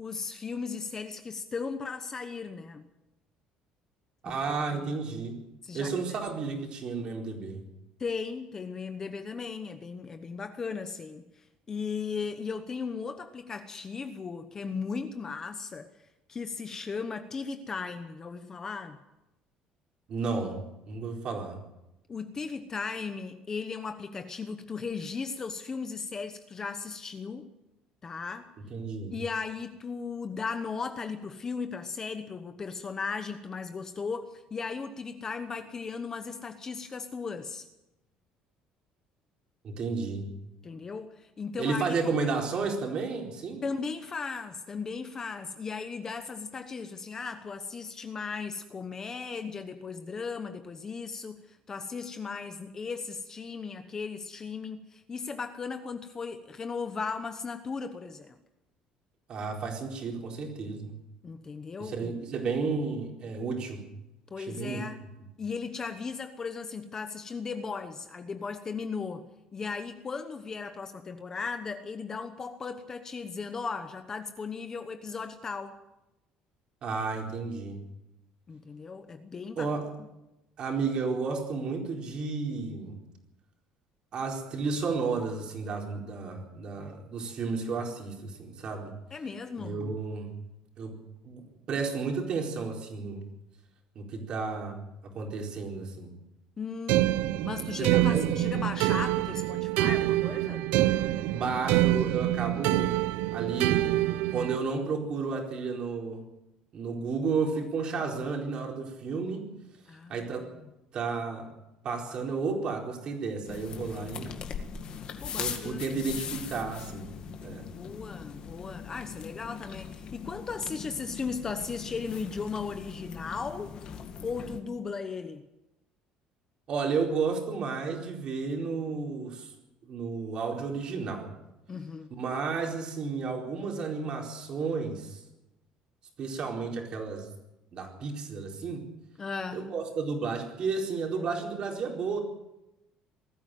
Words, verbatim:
os filmes e séries que estão para sair, né? Ah, entendi. Você já Esse eu não viu? sabia que tinha no I M D B. Tem, tem no I M D B também, é bem, é bem bacana, assim. E, e eu tenho um outro aplicativo que é muito massa, que se chama T V Time, já ouviu falar? Não, nunca ouvi falar. O T V Time, ele é um aplicativo que tu registra os filmes e séries que tu já assistiu, tá? E Entendi. aí tu dá nota ali pro filme, pra série, pro personagem que tu mais gostou, e aí o T V Time vai criando umas estatísticas tuas, Entendi. entendeu? Então Ele faz aí recomendações também? Sim? também faz, também faz. E aí ele dá essas estatísticas, assim, ah, tu assiste mais comédia, depois drama, depois isso, tu assiste mais esse streaming, aquele streaming. Isso é bacana quando tu foi renovar uma assinatura, por exemplo, Ah, faz sentido, com certeza. Isso é, entendeu? isso é bem é, útil. Achei Pois bem é. útil. E ele te avisa, por exemplo, assim, tu tá assistindo The Boys, aí The Boys terminou. E aí, quando vier a próxima temporada, ele dá um pop-up pra ti, dizendo, ó, já tá disponível o episódio tal. Ah, entendi. Entendeu? É bem bacana. Ó, amiga, eu gosto muito de as trilhas sonoras, assim, das, da, da- dos filmes que eu assisto, assim, sabe? É mesmo? Eu, eu presto muita atenção, assim, no, no que tá acontecendo, assim. Hum, mas tu Você chega a, fazer, chega a também? baixar pro teu Spotify, alguma coisa? Baixo, eu acabo ali, quando eu não procuro a trilha no, no Google, eu fico com o Shazam ali na hora do filme, aí tá, Ah, tá passando, eu, opa, gostei dessa, aí eu vou lá e pô, eu, eu tento bacana. identificar, assim, né? Boa, boa. Ah, isso é legal também. E quando tu assiste esses filmes, tu assiste ele no idioma original ou tu dubla ele? Olha, eu gosto mais de ver no, no áudio original, Uhum. mas, assim, algumas animações, especialmente aquelas da Pixar, assim, eu Ah, gosto da dublagem, porque assim, a dublagem do Brasil é boa.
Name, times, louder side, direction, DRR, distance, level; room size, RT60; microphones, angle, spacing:
voice 1, 0.0-2.9 4.3-4.4 4.7-4.9 5.6-5.9 8.0-11.2 11.7-15.9 16.3-19.0 22.1-27.5 28.0-28.5 29.1-37.7 40.6-41.9 43.6-58.4 61.2-62.1 64.3-65.0 65.4-75.8 78.5-79.7 89.1-90.0 96.6-97.1 97.4-100.7 109.9-110.3 115.2-116.0 117.7-123.7 124.2-125.5 131.7-132.1 139.2-139.6, left 5 dB, 20° left, 8 dB, 1.0 m, -36 dB
voice 2, 4.2-5.4 5.7-7.6 20.1-20.6 20.9-21.6 28.7-29.1 39.6-40.3 41.6-43.6 59.3-60.9 61.8-63.8 64.4-64.9 76.8-77.8 79.6-79.9 80.6-83.0 84.1-88.9 89.6-90.3 90.8-91.0 91.2-93.2 93.9-96.1 97.8-98.6 101.3-103.0 103.3-103.9 104.3-106.2 106.7-109.5 110.1-110.5 110.9-111.5 111.8-114.3 115.4-117.1 117.4-117.7 126.7-129.5 129.8-131.3 132.1-135.2 136.2-137.3 137.7-138.8 139.5-142.2, right 4 dB, 35° right, 1 dB, 4.4 m, -32 dB
sound 1, 96.9-104.6, right 15 dB, 90° right, 0.7 m, -26 dB
sound 2, 113.5-124.6, left 7 dB, 35° left, 2.0 m, -40 dB
20.5 x 14.0 x 9.3 m, 0.92 s
cardioid pair, 180°, 3 cm